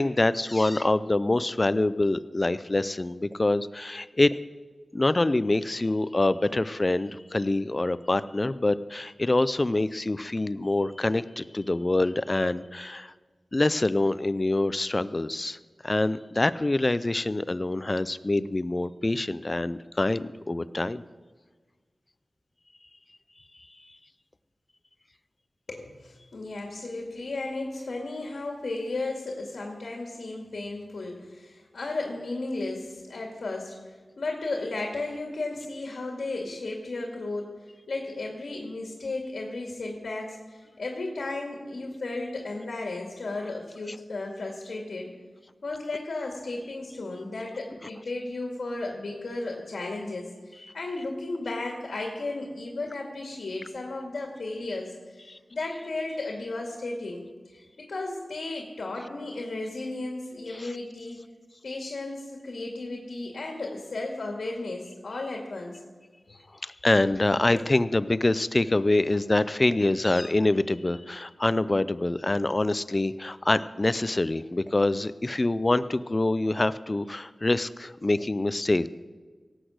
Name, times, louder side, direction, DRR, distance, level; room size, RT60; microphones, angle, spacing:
voice 1, 0.0-4.3 4.9-13.1 13.5-15.6 15.8-21.0 55.3-55.4 60.5-60.7 66.6-78.9, left 2 dB, 35° left, 16 dB, 0.5 m, -25 dB
voice 2, 25.7-45.1 45.6-61.2 61.6-65.8 67.6-67.7, left 2 dB, 85° left, 0 dB, 2.1 m, -34 dB
17.5 x 8.0 x 6.4 m, 1.4 s
wide cardioid pair, 70°, 0 cm